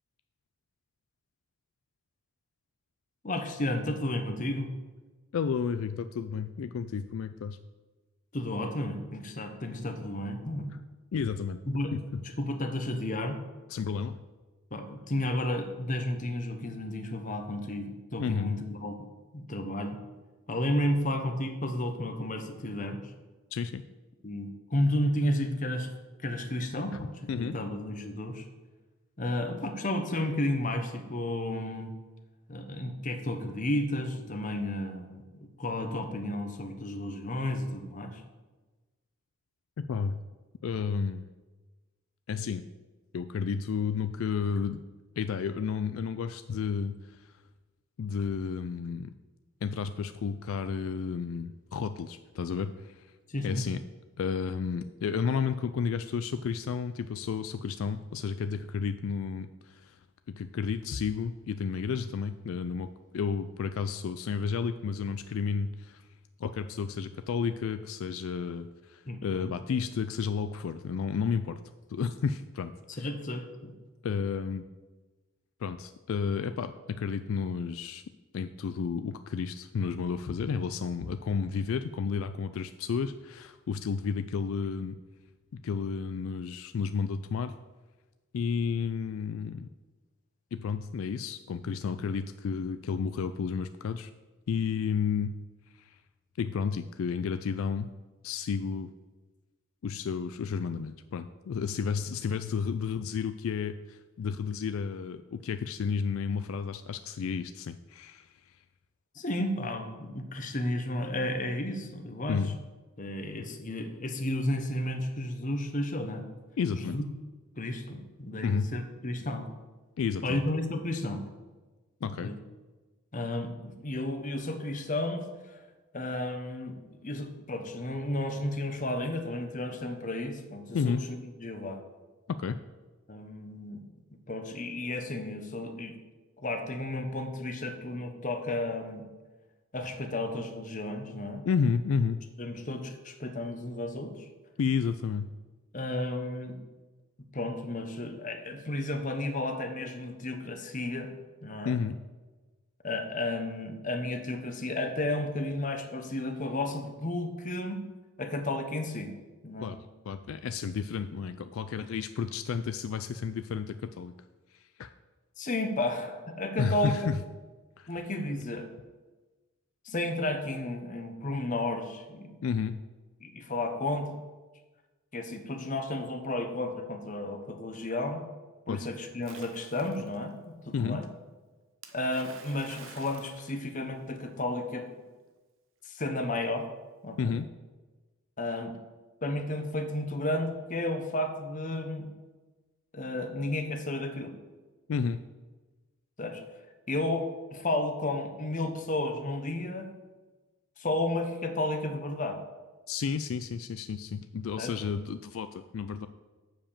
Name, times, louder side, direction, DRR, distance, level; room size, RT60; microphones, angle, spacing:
voice 1, 3.2-4.7 8.3-10.7 11.7-11.9 12.4-13.4 14.7-19.0 19.3-20.0 20.5-23.0 24.2-25.9 26.2-28.5 29.2-31.9 32.5-38.2 53.3-53.6 69.1-69.5 72.9-73.7 109.1-112.4 113.0-116.2 116.8-117.0 117.6-119.5 120.2-121.2 122.0-122.4 123.1-125.6 125.9-131.8 133.1-133.9 134.3-135.9 136.4-139.0 139.7-141.4 142.4-144.3 145.7-146.6 147.3-151.1 151.4-151.8 152.8-157.8 158.2-159.1 159.4-159.7 165.4-167.1 167.9-168.7 169.8-172.4 173.2-174.2 175.1-178.2 178.7-181.1 181.9-184.9 185.8-186.7 187.0-187.4 188.4-188.7 189.2-192.1 192.9-194.3 196.2-196.4 196.9-199.9 200.8-202.4 204.6-204.8, left 1 dB, 35° left, 6 dB, 0.9 m, -32 dB
voice 2, 5.3-7.6 11.1-11.6 11.9-12.0 13.7-14.2 18.2-18.6 23.5-23.8 27.3-27.6 39.8-40.2 40.6-41.3 42.3-42.7 43.1-44.8 45.2-47.3 48.0-49.2 49.6-53.1 53.4-53.8 54.2-60.0 60.3-62.9 63.1-66.1 66.4-71.6 71.9-73.1 74.0-74.7 75.6-78.0 78.3-85.0 85.6-87.5 88.3-89.7 90.5-94.1 94.5-95.3 95.8-96.0 96.4-97.9 98.2-98.9 99.8-108.5 112.3-112.5 116.6-117.0 118.4-118.7 120.0-120.4 122.0-122.3 130.7-131.0 132.3-132.6 141.5-142.2 144.6-145.3 151.6-152.0 159.6-164.1 164.8-164.9 166.6-167.2 167.8-167.9 172.4-172.8 178.7-178.9 180.7-181.0 187.2-187.5 194.9-195.2 202.9-206.1, left 6 dB, 75° left, 11 dB, 0.3 m, -32 dB
Splash splatter, 179.2-180.2 181.8-184.3, right 5 dB, 65° right, 0.9 m, -50 dB
7.6 x 4.9 x 7.1 m, 1.2 s
head